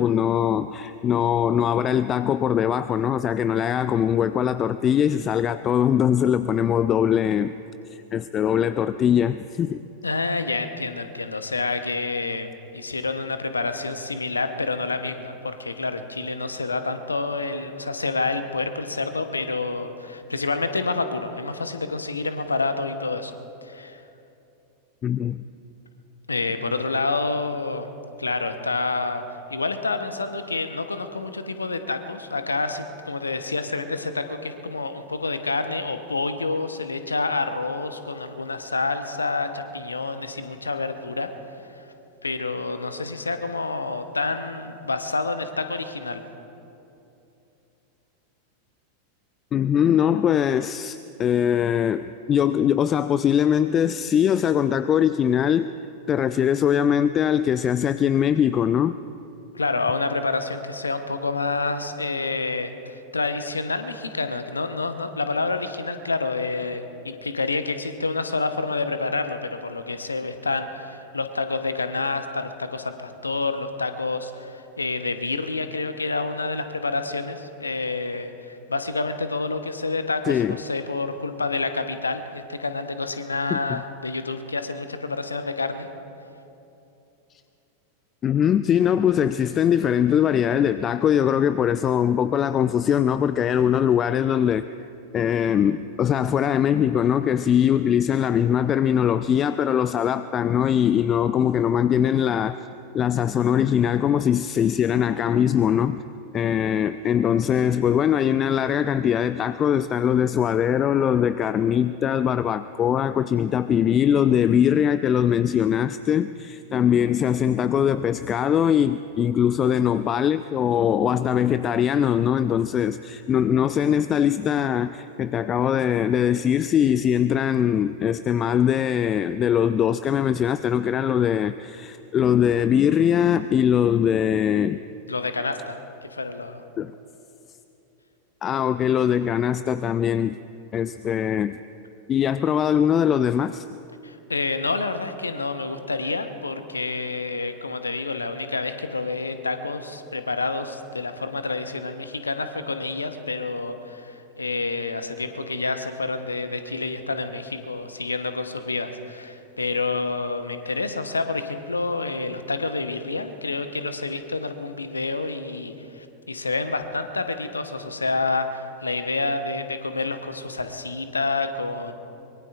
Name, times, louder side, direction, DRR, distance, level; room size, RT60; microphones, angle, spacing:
voice 1, 0.0-7.5 7.9-9.8 25.0-25.4 49.5-55.7 56.1-59.0 80.3-80.6 83.5-83.8 88.2-94.7 95.1-102.7 102.9-106.0 106.3-134.8 136.8-136.9 138.4-140.4 140.7-141.6 142.1-143.7, left 9 dB, 25° left, 13 dB, 0.3 m, -21 dB
voice 2, 10.0-23.3 23.6-24.0 26.3-27.9 28.2-29.2 29.5-41.3 41.7-41.9 42.2-46.2 59.5-85.9 135.1-136.6 144.0-171.9, left 3 dB, 80° left, 9 dB, 0.9 m, -28 dB
24.5 x 22.5 x 2.5 m, 2.9 s
figure-of-eight pair, 90°, 0 cm